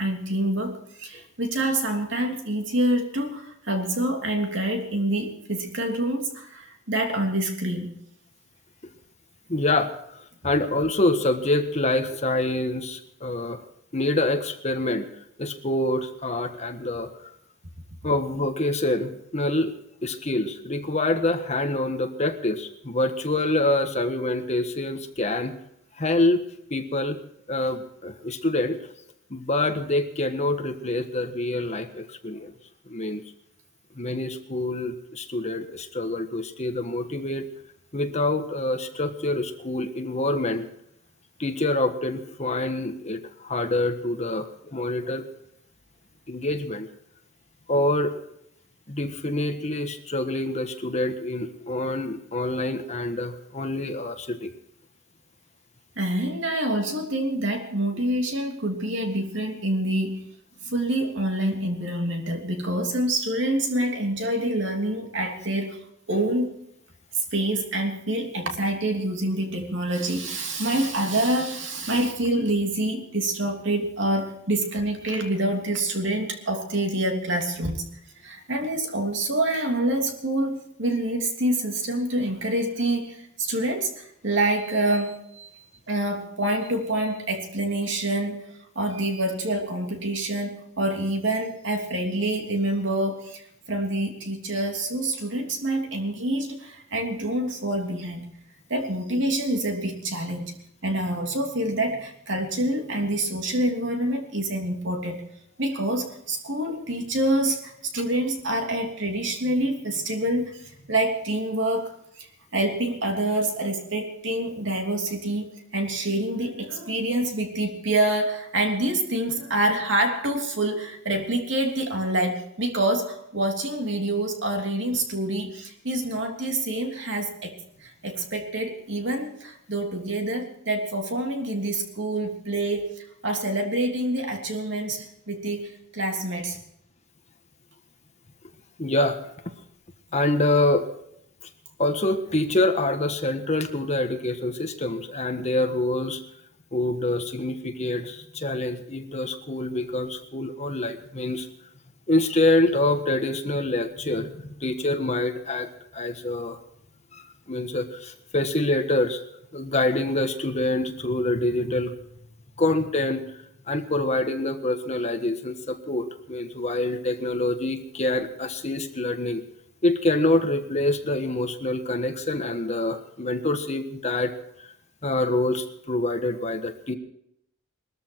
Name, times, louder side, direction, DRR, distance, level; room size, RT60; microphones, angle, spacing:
voice 1, 0.0-7.9 56.0-60.3 60.6-65.8 66.1-66.5 67.3-77.8 78.2-85.5 85.9-88.4 88.7-93.4 93.7-98.3 98.7-100.5 100.8-105.2 105.6-112.3 112.5-136.6, right 1 dB, 60° right, 3 dB, 3.0 m, -26 dB
voice 2, 9.5-13.6 13.9-15.1 15.4-17.3 18.0-19.7 20.0-25.5 26.0-27.2 27.5-28.9 29.3-32.5 32.9-33.2 33.9-37.5 37.9-40.7 41.4-45.3 46.3-46.9 47.7-48.2 48.9-54.5 138.8-139.2 140.1-140.9 141.8-146.2 146.7-151.5 152.1-156.6 157.1-159.2 159.5-161.9 162.6-169.4 169.8-174.3 174.6-174.7 175.0-177.0, left 2 dB, 35° left, 7 dB, 1.4 m, -26 dB
21.0 x 14.0 x 4.6 m, 0.74 s
head